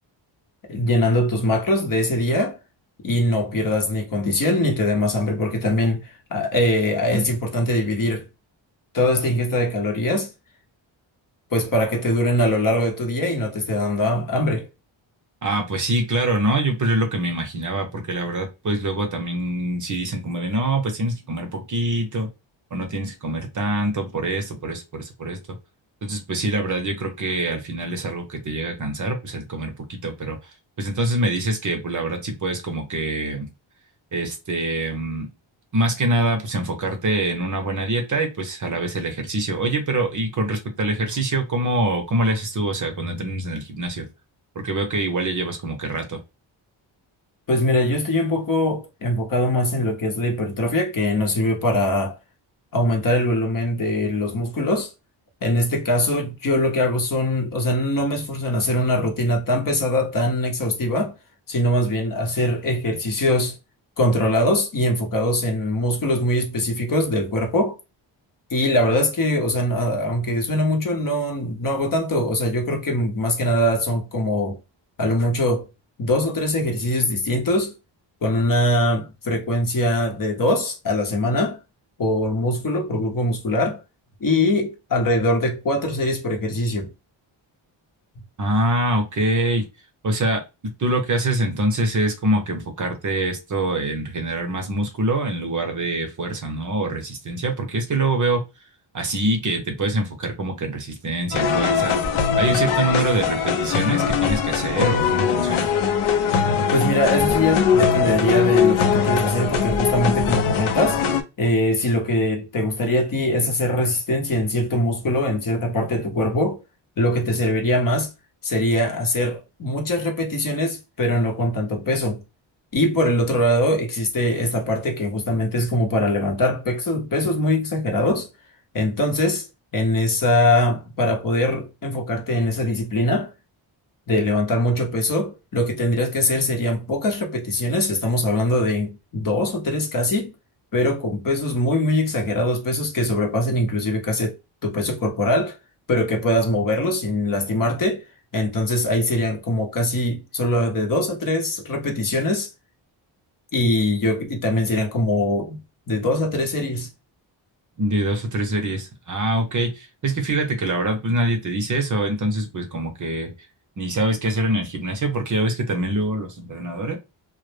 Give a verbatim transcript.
llenando tus macros de ese día y no pierdas ni condición ni te dé más hambre, porque también ah, eh, es importante dividir toda esta ingesta de calorías, pues para que te duren a lo largo de tu día y no te esté dando ham- hambre. Ah, pues sí, claro, ¿no? Yo pues es lo que me imaginaba, porque la verdad, pues luego también sí dicen como de, no, pues tienes que comer poquito, o no tienes que comer tanto, por esto, por esto, por esto, por esto. Entonces, pues sí, la verdad, yo creo que al final es algo que te llega a cansar, pues el comer poquito, pero pues entonces me dices que, pues la verdad sí puedes como que, este, mm, más que nada, pues enfocarte en una buena dieta y pues a la vez el ejercicio. Oye, pero y con respecto al ejercicio, ¿cómo, cómo le haces tú, o sea, cuando entrenas en el gimnasio? Porque veo que igual ya llevas como que rato. Pues mira, yo estoy un poco enfocado más en lo que es la hipertrofia, que nos sirve para aumentar el volumen de los músculos. En este caso, yo lo que hago son, o sea, no me esfuerzo en hacer una rutina tan pesada, tan exhaustiva, sino más bien hacer ejercicios controlados y enfocados en músculos muy específicos del cuerpo. Y la verdad es que, o sea, no- aunque suena mucho, no, no hago tanto. O sea, yo creo que más que nada son como a lo mucho dos o tres ejercicios distintos con una frecuencia de dos a la semana por músculo, por grupo muscular y alrededor de cuatro series por ejercicio. Ah, ok. O sea, tú lo que haces entonces es como que enfocarte esto en generar más músculo en lugar de fuerza, ¿no? O resistencia, porque es que luego veo así que te puedes enfocar como que en resistencia, fuerza. Hay un cierto número de repeticiones que tienes que hacer o cómo funciona. Pues mira, eso sí ya dependería de lo que tú quieras hacer, porque justamente como comentas, eh, si lo que te gustaría a ti es hacer resistencia en cierto músculo, en cierta parte de tu cuerpo, lo que te serviría más sería hacer muchas repeticiones, pero no con tanto peso. Y por el otro lado existe esta parte que justamente es como para levantar pesos, pesos muy exagerados. Entonces, en esa, para poder enfocarte en esa disciplina, de levantar mucho peso, lo que tendrías que hacer serían pocas repeticiones, estamos hablando de dos o tres casi, pero con pesos muy, muy exagerados, pesos que sobrepasen inclusive casi tu peso corporal, pero que puedas moverlos sin lastimarte. Entonces ahí serían como casi solo de dos a tres repeticiones y yo y también serían como de dos a tres series. De dos o tres series. Ah, ok. Es que fíjate que la verdad pues nadie te dice eso, entonces pues como que ni sabes qué hacer en el gimnasio porque ya ves que también luego los entrenadores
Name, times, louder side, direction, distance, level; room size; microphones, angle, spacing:
voice 1, 0.7-2.6 3.0-8.3 8.9-10.3 11.5-14.7 47.5-52.2 52.7-54.9 55.4-61.1 61.5-63.6 64.0-67.8 68.5-74.6 75.0-75.7 76.0-77.7 78.2-81.6 82.0-83.8 84.2-86.9 106.7-111.0 111.4-116.6 117.0-118.1 118.4-122.2 122.7-128.3 128.7-129.5 129.7-133.3 134.1-140.3 140.7-145.6 145.9-148.1 148.3-152.5 153.5-155.6 155.9-156.9, left 1 dB, 40° left, 0.7 m, -22 dB
voice 2, 15.4-22.3 22.7-25.4 26.0-30.4 30.8-33.5 34.1-35.3 35.7-44.1 44.6-46.2 88.4-89.6 90.0-90.4 90.8-98.4 98.9-102.0 102.4-105.7 157.8-163.3 163.8-167.0, right 1 dB, 40° right, 0.7 m, -24 dB
sound 1, 101.3-111.2, left 7 dB, 75° left, 0.6 m, -21 dB
2.1 x 2.0 x 3.2 m
cardioid pair, 80°, 49 cm